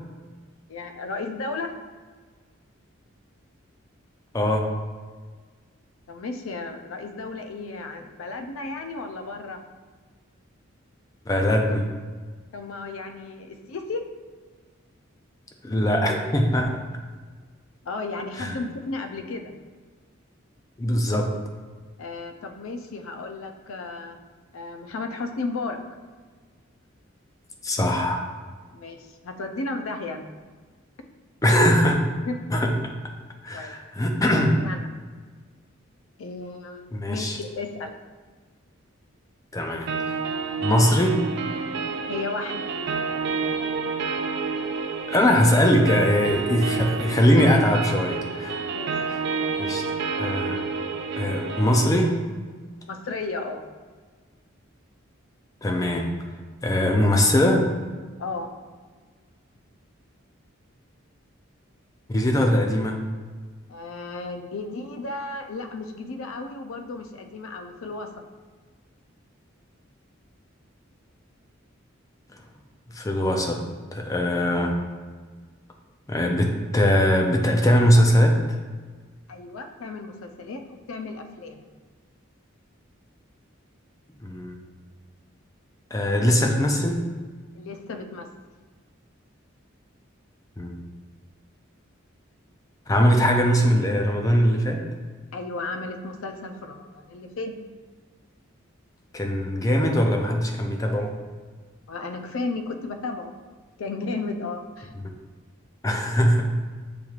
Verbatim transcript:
يعني رئيس دولة. اه. طب ماشي، رئيس دولة ايه يعني، بلدنا يعني ولا بره؟ بلدنا. طب ما يعني السيسي. لا. اه يعني حد مسكنا قبل كده. بالظبط. آه طب ماشي هقول لك، آه آه محمد حسني مبارك. صح. ماشي هتودينا في داهية انت. طيب استنى. آه ماشي. ماشي اسأل. تمام. مصري. هي واحدة. انا هسألك آه، يخ- يخليني اتعب شوية. ماشي. ماشي. آه، آه، مصري. مصرية اه. تمام. آه، ممثلة. اه. جديدة ولا قديمة؟ آه، جديدة. لا مش جديدة قوي وبرضه مش قديمة قوي، في الوسط. في الوسط. آه، آه، بت بت- بتعمل مسلسلات. ايوه بتعمل مسلسلات وبتعمل افلام. مم. آه، لسه بتمثل. لسه بتمثل. مم. عملت حاجة الموسم ال- رمضان اللي فات. ايوه عملت مسلسل في رمضان اللي فات. كان جامد ولا محدش كان بيتابعه؟ وانا كفايه اني كنت بتابعه. كان جامد اه.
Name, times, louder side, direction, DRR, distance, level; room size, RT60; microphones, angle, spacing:
voice 1, 0.7-1.8 6.1-9.6 12.5-14.0 17.8-19.5 22.0-24.2 24.5-25.8 28.7-30.3 32.3-32.4 33.5-33.7 34.3-34.9 36.2-37.9 42.1-42.7 45.2-45.3 48.7-48.9 52.8-53.6 58.2-58.5 63.7-68.2 79.3-81.6 87.5-88.3 95.3-97.5 101.9-103.3 103.8-104.9, left 3 dB, 80° left, 6 dB, 0.4 m, -34 dB
voice 2, 4.3-4.7 11.3-11.9 15.6-16.8 18.4-18.6 20.8-21.3 27.6-28.2 31.4-32.0 32.5-32.7 33.4-34.6 36.9-37.4 39.5-40.2 40.6-41.2 45.1-48.6 49.1-49.2 49.6-49.8 50.2-50.6 51.2-52.2 55.6-56.1 56.6-57.7 62.1-63.0 72.9-73.6 73.9-74.8 76.1-78.4 84.2-84.5 85.9-87.1 90.6-90.7 92.9-94.9 99.1-101.1 105.8-106.5, equal, 15° left, 2 dB, 0.4 m, -21 dB
sound 1, 39.9-51.9, right 4 dB, 55° right, 0.3 m, -29 dB
6.7 x 3.0 x 2.4 m, 1.5 s
head